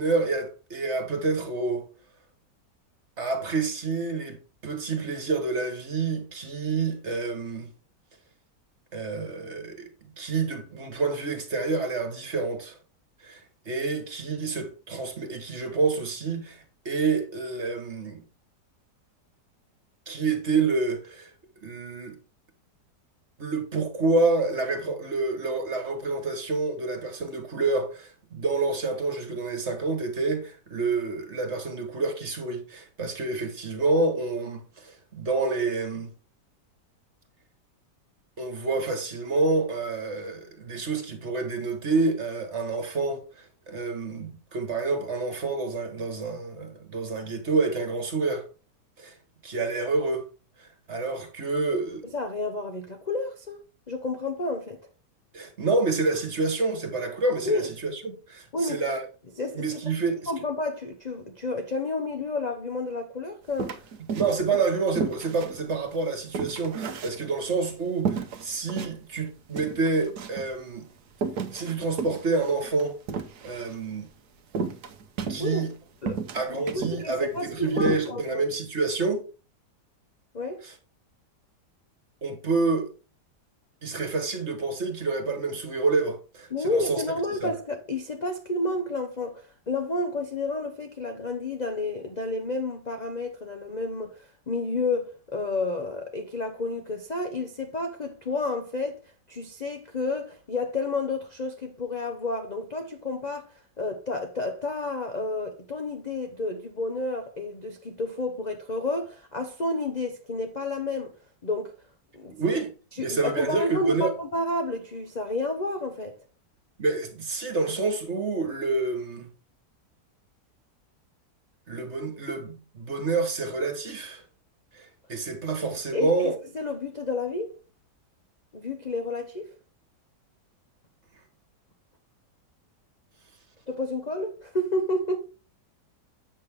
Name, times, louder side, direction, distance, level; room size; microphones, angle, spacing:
voice 1, 0.0-1.8 3.2-4.4 4.6-7.7 8.9-9.9 10.2-12.8 13.2-18.2 20.1-21.3 21.6-22.2 23.4-36.1 38.4-48.4 49.0-49.2 49.4-50.3 50.6-52.1 55.3-59.0 59.6-60.4 64.1-70.9 71.5-73.0 73.4-74.1 75.3-75.7 76.3-79.2 80.6-80.7 82.2-82.9 83.8-87.0 87.3-87.5 112.3-112.7 113.0-114.1 116.8-119.3 121.7-124.2 124.7-126.3, right 3 dB, 40° right, 1.8 m, -28 dB
voice 2, 52.1-53.6 53.9-54.8 57.4-57.7 58.5-58.8 59.4-59.8 60.3-63.8 75.4-75.6 76.0-76.2 76.5-78.2 80.3-80.6 86.5-94.1 94.5-99.0 99.3-103.5 103.8-111.1 111.4-111.7 112.1-112.3 113.0-116.2 125.9-127.5 128.5-129.5 133.7-135.2, left 2 dB, 35° left, 0.7 m, -30 dB
sound 1, 63.6-64.6 65.0-67.6 68.1-68.9 69.3-69.4 69.6-70.5 71.1-73.7 74.5-75.8 76.1-77.0 77.4-77.5 77.8-78.1, right 5 dB, 70° right, 1.4 m, -33 dB
8.5 x 6.5 x 3.6 m
omnidirectional pair, 1.9 m